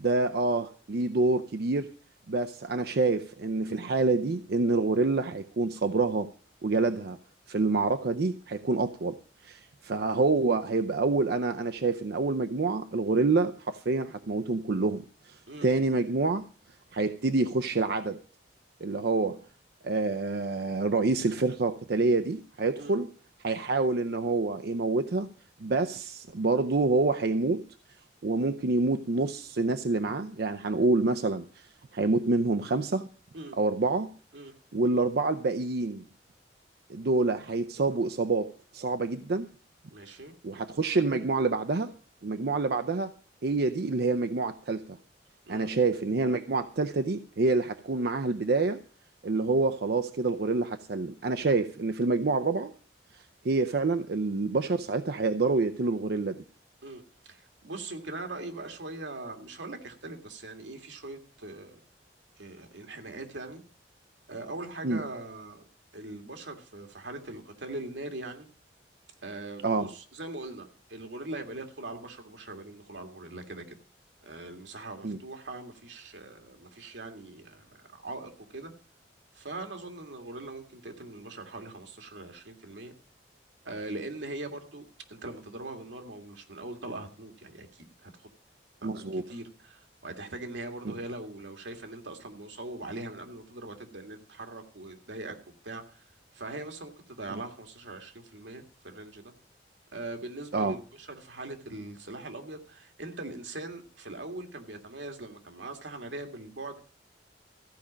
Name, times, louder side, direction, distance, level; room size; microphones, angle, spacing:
voice 1, 0.0-1.9 2.3-6.3 6.6-7.2 7.5-9.1 9.4-16.4 16.9-18.2 18.8-19.4 19.8-23.1 23.4-25.3 25.6-27.7 28.2-33.1 33.6-34.1 34.7-36.1 36.9-39.5 40.4-41.9 42.2-43.1 43.4-45.0 45.5-48.8 49.2-52.7 53.1-56.4 64.8-65.0 69.6-69.9 75.0-75.2 88.8-89.3 90.8-91.0 97.3-97.4 100.5-100.8, right 3 dB, 60° right, 0.6 m, -27 dB
voice 2, 39.9-40.3 45.5-45.7 56.8-57.0 57.3-61.8 62.4-63.6 64.3-65.6 65.9-68.5 69.2-73.8 74.2-78.7 79.3-82.9 83.7-88.3 88.8-95.4 95.6-96.0 96.3-99.3 99.9-106.8, right 2 dB, 90° right, 1.9 m, -41 dB
14.5 x 5.1 x 8.4 m
head